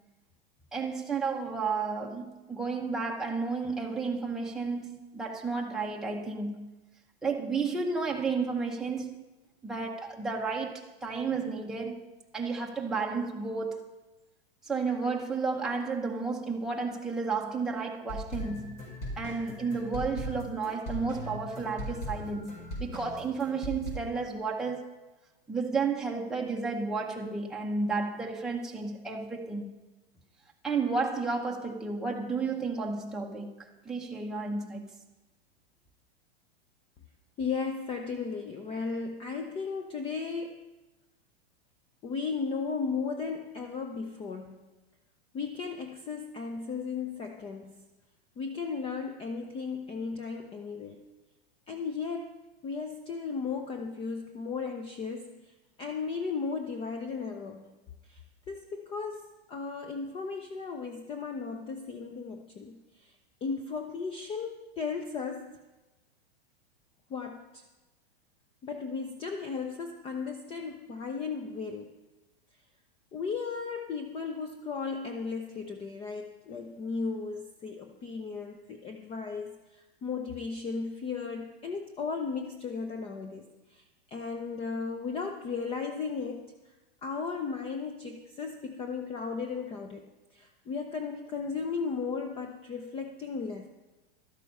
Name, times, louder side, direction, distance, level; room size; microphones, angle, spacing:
voice 1, 0.7-6.7 7.2-9.2 9.6-12.0 12.3-13.9 14.6-18.8 19.2-24.9 25.5-29.7 30.6-34.8, right 4 dB, ahead, 0.9 m, -32 dB
sound 1, 18.1-23.9, equal, 40° left, 5.0 m, -38 dB
voice 2, 37.4-40.6 42.0-44.7 45.3-47.8 48.4-51.0 51.7-52.4 52.6-55.5 55.8-57.7 58.1-63.1 63.4-65.5 67.1-67.6 68.6-72.0 73.1-83.8 84.1-86.7 87.0-93.7, left 5 dB, 20° left, 0.6 m, -35 dB
12.0 x 9.0 x 5.5 m
supercardioid pair, 145°, 31 cm